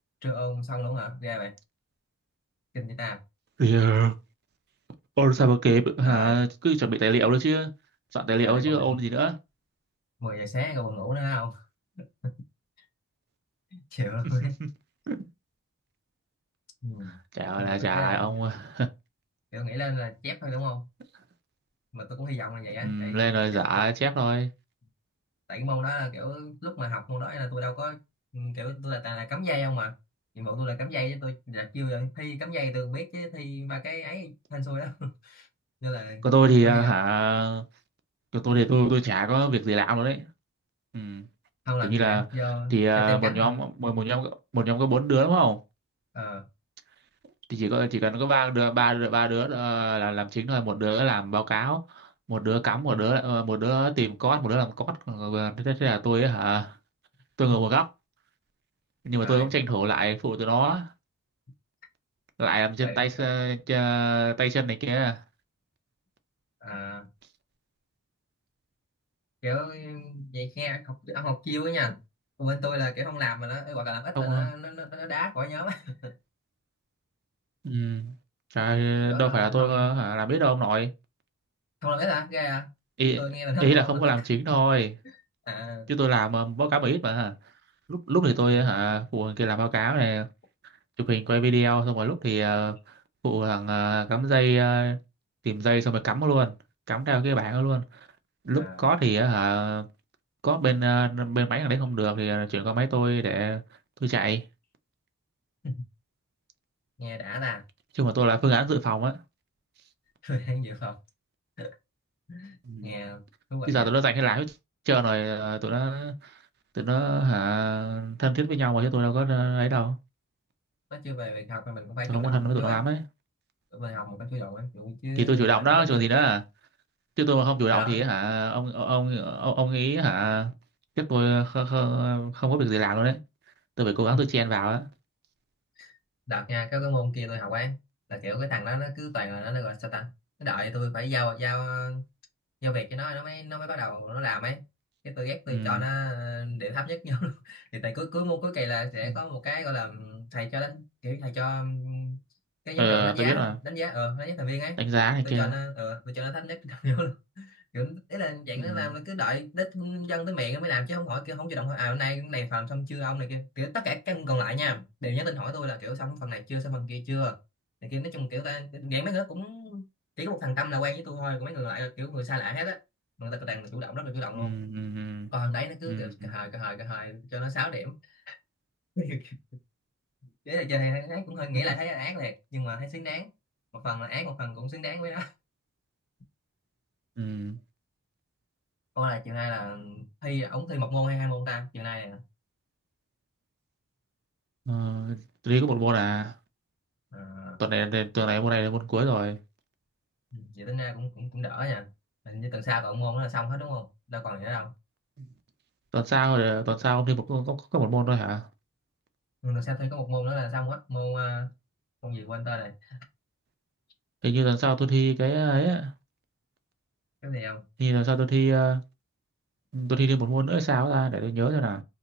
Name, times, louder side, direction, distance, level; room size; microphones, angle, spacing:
voice 1, 0.2-1.5 2.7-3.2 6.0-6.4 8.4-9.0 10.2-11.6 12.0-12.3 13.7-14.5 16.8-17.2 17.6-18.3 19.5-20.9 21.9-23.8 25.5-28.0 28.3-29.9 30.4-35.5 35.8-36.9 41.7-43.6 46.1-46.4 52.9-53.0 59.2-59.5 62.8-63.3 66.6-67.1 69.4-72.0 72.4-76.1 79.0-79.9 81.8-82.7 83.0-84.1 85.5-85.9 88.5-89.0 98.6-98.9 105.6-105.8 107.0-107.6 110.2-111.0 111.6-111.7 112.3-112.6 112.8-113.2 113.5-113.9 120.9-122.9 123.7-125.9 127.7-128.0 134.1-134.2 135.8-135.9 136.3-137.8 138.1-140.1 140.4-142.0 142.6-144.6 145.0-152.2 152.7-154.8 155.2-167.4 167.8-169.8 170.2-172.8 173.2-174.5 175.3-177.9 178.3-178.4 179.0-179.3 180.5-183.3 183.7-185.3 189.0-192.2 197.1-197.6 198.2-198.3 200.3-201.8 202.3-204.7 209.4-211.5 212.0-213.0 217.2-217.6, left 2 dB, 45° left, 0.7 m, -32 dB
voice 2, 3.6-4.1 5.2-7.7 8.1-9.4 14.4-14.5 15.1-15.3 17.3-18.9 22.8-24.5 36.2-37.6 38.3-40.3 40.9-41.2 41.8-42.2 42.7-45.6 47.5-56.7 57.4-57.8 59.0-60.9 62.4-65.2 74.2-74.5 77.6-78.1 78.5-80.9 83.0-83.2 83.6-84.9 85.9-87.3 87.9-90.3 91.0-92.8 93.2-95.0 95.4-96.6 96.9-97.8 98.4-99.9 100.4-103.6 104.0-104.4 108.0-109.1 112.7-112.9 113.7-114.5 114.9-116.1 116.7-120.0 122.1-123.0 125.2-126.4 127.2-130.5 131.1-133.2 133.8-134.9 145.5-145.8 149.0-149.1 152.8-153.6 154.8-155.5 158.6-158.9 174.3-175.3 175.9-176.3 187.2-187.6 194.7-196.3 197.6-199.4 205.9-208.5 214.2-215.9 217.8-218.8 219.7-221.8, right 4 dB, 50° right, 0.4 m, -24 dB
2.7 x 2.6 x 3.9 m
head